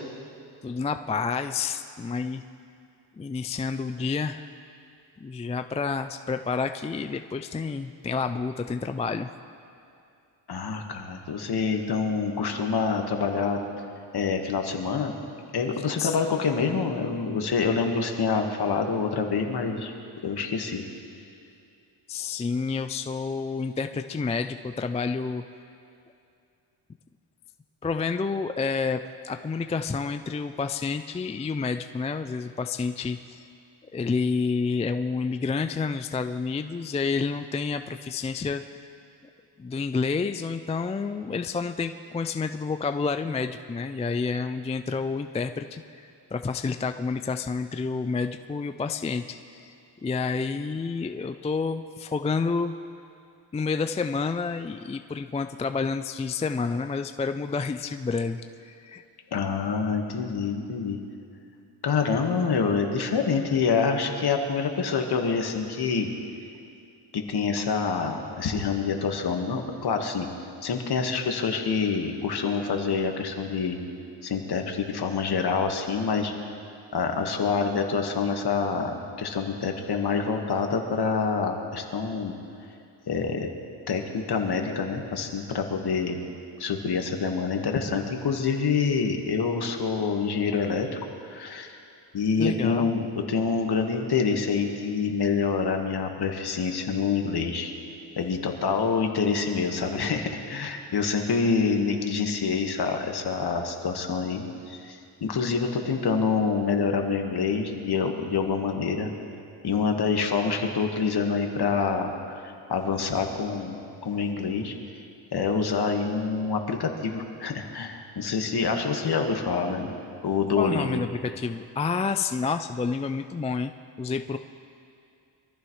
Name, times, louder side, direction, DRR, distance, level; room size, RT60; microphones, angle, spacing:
voice 1, 0.6-2.4 3.2-4.5 5.2-9.3 16.0-16.1 22.1-25.4 27.8-33.5 33.9-38.9 39.6-49.7 50.0-52.7 53.5-59.0 92.4-92.9 120.6-123.7 124.0-124.4, left 4 dB, 15° left, 8 dB, 0.3 m, -29 dB
voice 2, 10.5-13.6 14.1-15.1 15.5-19.9 20.2-20.8 59.3-61.0 61.8-66.1 67.1-70.3 70.6-73.8 74.2-76.3 76.9-82.4 83.1-83.5 83.9-86.2 86.6-90.9 91.3-91.8 92.1-97.7 98.2-109.1 109.6-112.4 112.7-113.7 114.0-114.7 115.3-119.9 120.2-121.0, left 5 dB, 55° left, 3 dB, 1.7 m, -26 dB
23.5 x 14.5 x 3.2 m, 2.5 s
cardioid pair, 100°, 47 cm